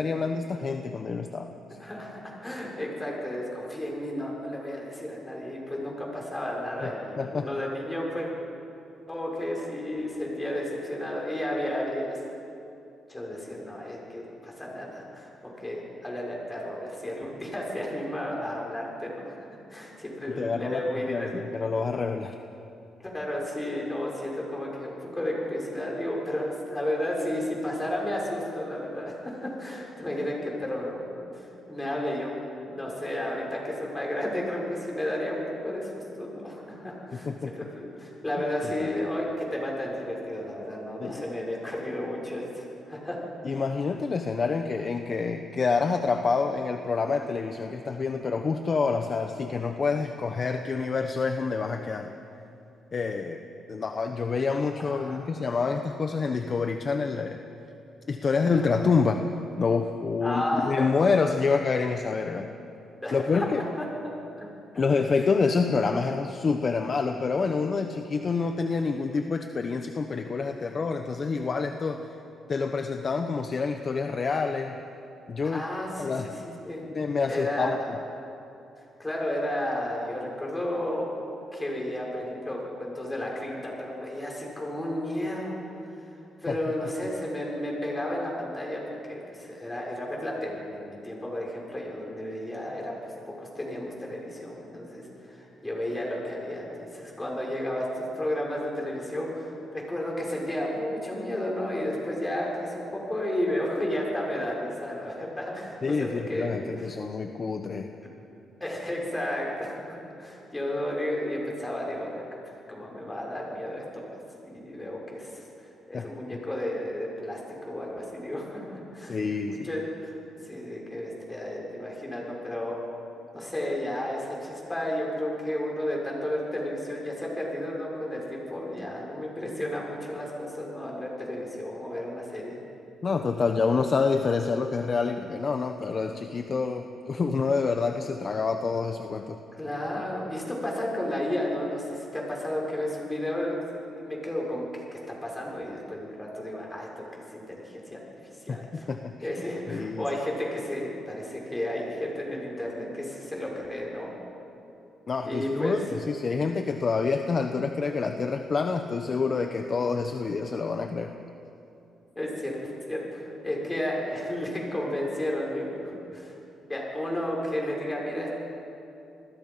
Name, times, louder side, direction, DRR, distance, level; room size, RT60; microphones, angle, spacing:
voice 1, 0.0-1.5 6.8-6.9 7.2-7.5 20.3-20.8 21.1-22.3 37.2-37.5 38.8-38.9 41.0-41.2 43.4-52.1 52.9-57.4 58.1-59.3 59.6-62.5 63.1-63.6 64.7-72.1 72.5-74.8 75.3-75.6 76.0-76.3 76.9-77.8 86.5-86.6 105.8-107.9 115.9-116.1 119.0-119.7 133.0-139.4 148.5-149.3 149.7-150.0 155.1-161.1, left 4 dB, 40° left, 6 dB, 1.1 m, -27 dB
voice 2, 1.8-8.3 9.1-12.2 13.1-21.3 23.0-32.3 32.6-43.2 54.8-55.2 60.2-60.7 62.3-62.4 63.0-63.5 64.4-64.5 65.2-65.3 75.4-76.8 77.3-77.9 78.8-81.1 81.5-85.5 86.0-86.1 86.4-93.1 93.4-106.9 108.6-112.4 112.7-114.0 114.4-117.4 117.6-119.2 119.5-120.2 120.4-122.9 123.3-132.6 139.6-148.0 148.5-148.9 149.2-154.1 155.2-155.8 162.1-166.4 166.7-168.3, left 1 dB, 15° left, -2 dB, 6.7 m, -33 dB
29.0 x 21.0 x 5.8 m, 2.7 s
cardioid pair, 110°, 0 cm